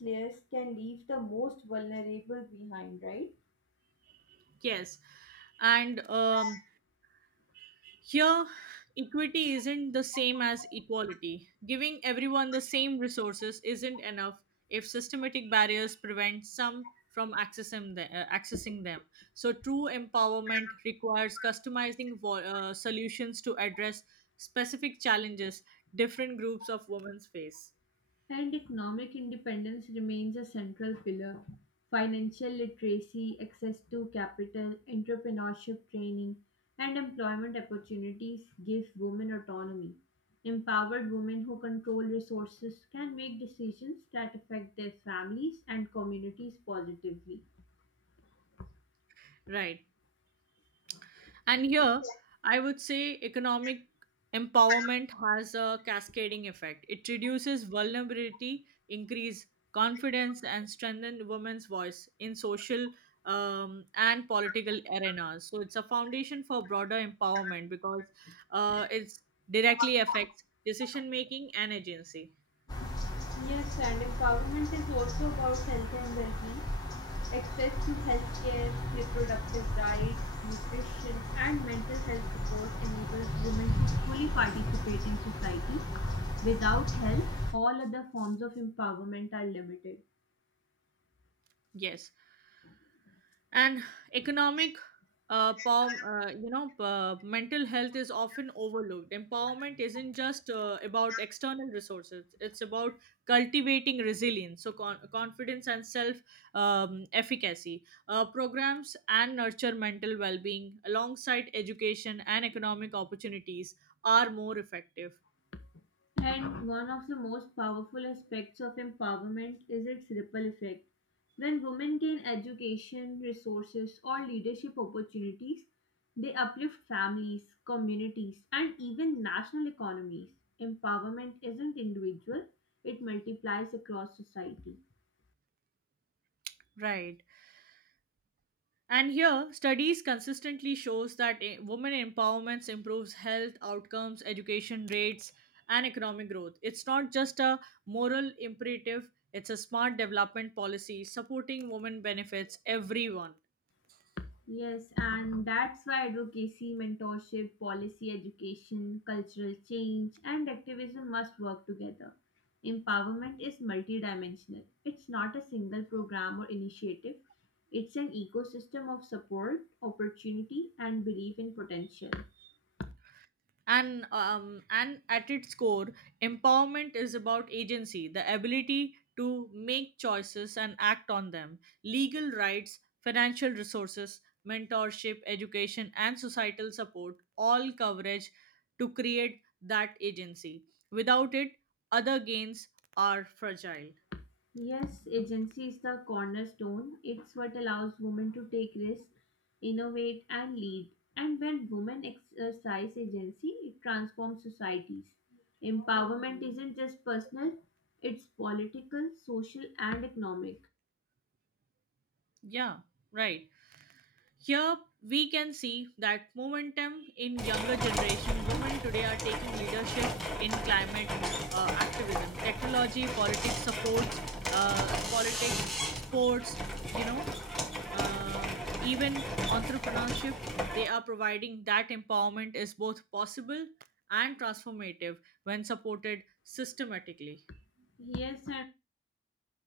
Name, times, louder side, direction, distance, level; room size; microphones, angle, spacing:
voice 1, 0.0-3.3 6.3-6.6 10.6-10.7 20.5-20.6 21.4-21.5 26.6-26.7 28.3-31.6 31.9-36.4 36.8-39.9 40.4-47.4 52.0-52.1 53.6-53.7 54.7-54.9 67.4-67.5 68.8-68.9 69.8-70.2 72.8-72.9 73.4-76.7 77.3-90.0 92.6-92.7 95.9-96.0 101.1-101.2 116.2-120.8 121.4-125.6 126.2-130.3 130.6-132.5 132.8-134.8 154.5-162.1 162.6-167.2 167.7-172.3 194.5-199.0 199.6-200.9 201.2-205.0 205.3-207.6 208.0-210.6 238.0-238.6, left 2 dB, 80° left, 1.1 m, -36 dB
voice 2, 4.6-6.6 7.6-14.4 14.7-16.9 17.2-24.0 24.6-25.6 25.9-27.6 49.2-49.8 51.1-52.1 52.4-53.8 54.3-58.6 58.9-59.4 59.7-63.0 63.2-69.1 69.5-70.3 70.7-72.3 91.7-92.1 93.5-94.9 95.3-103.0 103.3-113.7 114.0-115.1 136.8-137.2 138.9-145.3 145.7-149.1 149.3-153.3 173.7-181.6 181.8-182.8 183.1-184.2 184.5-188.3 188.8-189.4 189.6-190.6 190.9-191.5 191.9-192.7 193.0-193.9 212.4-212.8 213.1-213.4 214.4-220.1 220.4-221.1 221.5-224.1 224.5-225.7 225.9-226.6 226.9-227.3 227.9-230.4 230.7-233.7 234.1-235.2 235.5-237.4, right 6 dB, 50° right, 0.4 m, -32 dB
sound 1, 72.7-87.5, left 1 dB, 20° left, 1.2 m, -34 dB
sound 2, 217.4-230.9, equal, ahead, 1.1 m, -35 dB
10.5 x 3.8 x 4.6 m
head